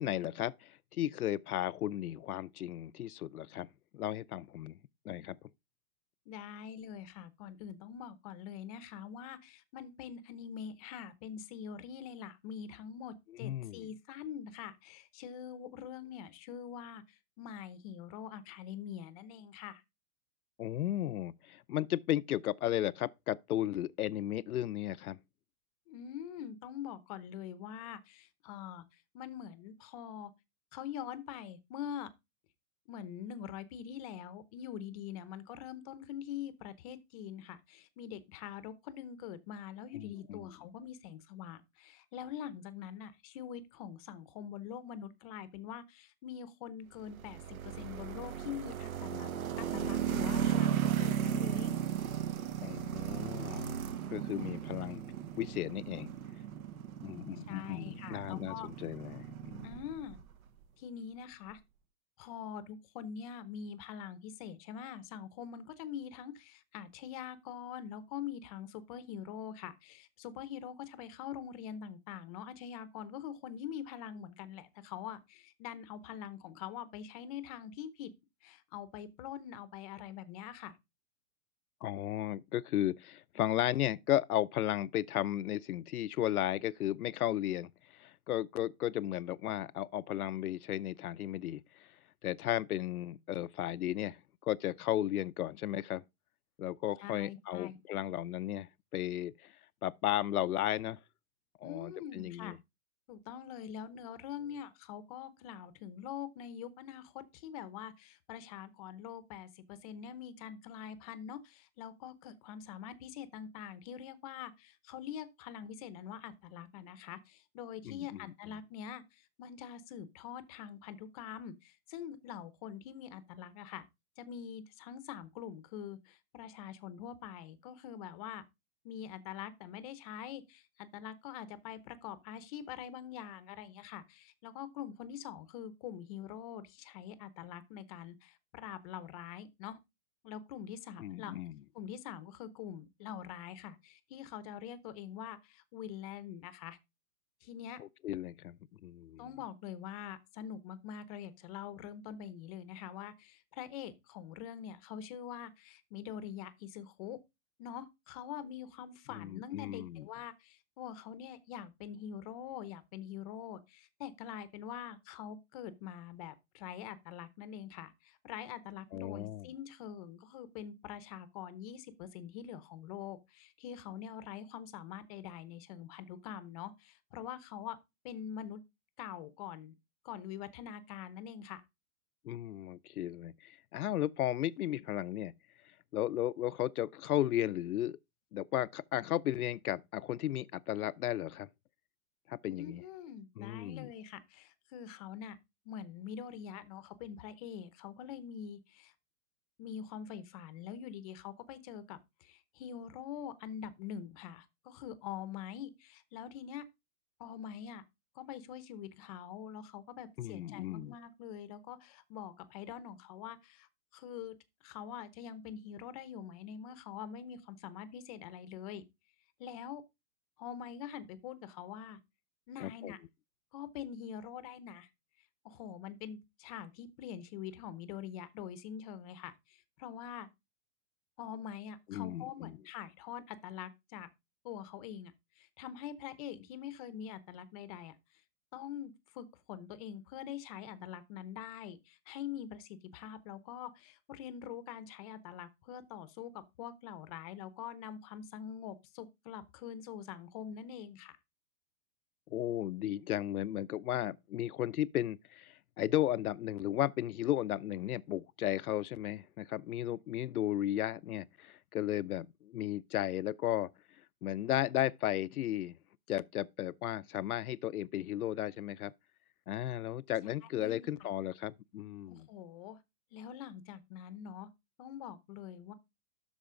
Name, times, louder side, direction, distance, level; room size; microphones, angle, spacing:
voice 1, 0.0-3.7 3.9-4.7 5.1-5.4 13.4-13.9 20.6-25.2 39.9-40.5 52.6-53.8 54.1-55.0 55.4-56.1 57.0-59.7 81.8-91.9 92.2-96.0 96.6-99.5 99.8-101.0 101.6-102.6 117.8-118.3 141.0-141.6 147.8-149.2 159.1-160.1 168.9-169.5 182.2-185.3 185.9-188.0 188.3-191.5 192.3-192.8 193.4-193.9 210.2-210.9 222.6-222.9 231.9-232.6 252.3-263.7 264.2-265.7 266.1-268.9 269.5-272.3, left 13 dB, 90° left, 0.6 m, -35 dB
voice 2, 6.3-17.0 17.4-19.8 25.9-28.8 29.1-30.3 30.7-32.1 32.9-47.4 47.6-49.3 49.6-51.8 57.5-58.7 59.6-60.2 60.8-61.6 62.2-78.1 78.4-80.7 97.0-97.8 101.6-102.5 103.1-123.8 124.2-128.4 128.8-139.8 140.2-141.3 141.7-146.8 147.4-147.8 149.2-157.2 157.6-177.8 178.0-178.6 179.0-179.7 180.0-181.6 192.4-195.4 195.7-198.9 199.6-206.6 207.2-207.8 208.2-213.7 213.9-214.3 214.6-218.8 219.4-219.8 220.4-222.0 222.5-223.0 223.5-224.9 225.4-230.3 231.2-234.1 234.4-235.1 235.4-237.9 238.5-251.1 270.5-271.1 272.1-272.8 273.1-274.5 274.8-275.7, left 9 dB, 25° left, 0.7 m, -44 dB
Go-cart in Sugar City CO, 47.1-60.3, right 9 dB, 75° right, 1.1 m, -36 dB
12.5 x 4.3 x 3.7 m
hypercardioid pair, 155°, 42 cm